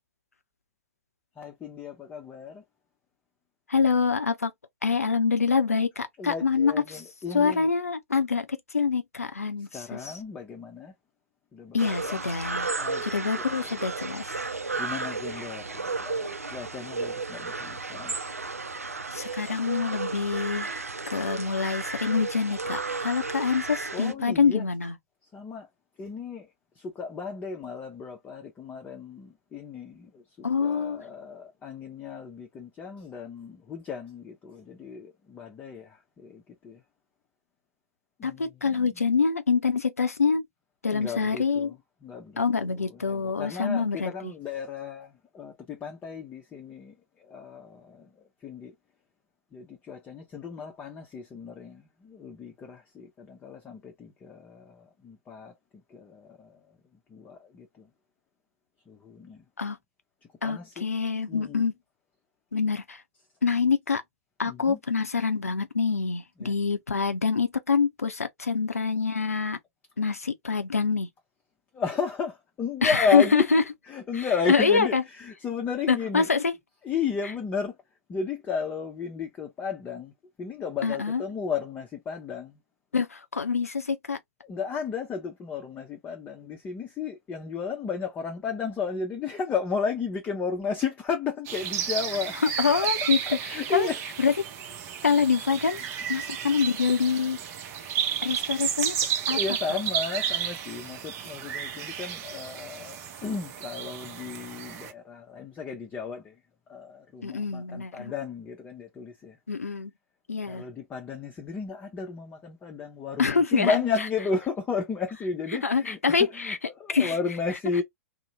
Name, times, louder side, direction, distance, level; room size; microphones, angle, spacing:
voice 1, 1.4-2.6 6.2-7.7 9.6-10.9 11.5-12.2 12.7-13.0 13.4-14.0 14.8-18.2 23.9-24.7 25.3-25.7 26.0-26.5 26.8-36.8 38.2-39.0 40.9-48.7 49.5-55.5 55.9-56.8 57.1-57.9 58.9-59.4 60.4-60.9 61.3-61.7 64.4-64.8 66.4-66.5 71.7-73.6 73.8-76.3 76.8-77.8 78.1-80.1 80.4-82.6 84.4-92.4 92.7-94.3 95.7-96.0 96.9-97.3 99.0-106.4 106.7-109.4 110.4-117.8, left 5 dB, 20° left, 0.6 m, -34 dB
voice 2, 3.7-4.5 4.8-7.0 7.3-8.5 8.7-10.1 11.7-12.7 13.0-14.3 19.1-20.8 21.1-24.9 30.4-31.0 38.2-40.4 40.8-41.7 42.4-44.3 59.6-59.8 60.4-61.7 62.5-63.0 63.4-64.0 64.4-69.6 70.0-71.1 72.8-73.6 74.2-75.0 75.9-76.5 80.8-81.2 82.9-84.2 92.6-93.4 93.7-93.9 94.2-94.4 95.0-95.8 96.1-97.4 98.2-99.0 99.3-99.4 107.2-108.1 109.5-109.9 110.3-110.6 113.2-113.8 115.6-116.6 116.9-117.1, left 5 dB, 80° left, 0.6 m, -25 dB
sound 1, 11.8-24.1, right 3 dB, 85° right, 0.4 m, -33 dB
sound 2, 91.5-104.9, right 9 dB, 35° right, 0.6 m, -32 dB
2.7 x 2.1 x 2.8 m
figure-of-eight pair, 100°, 8 cm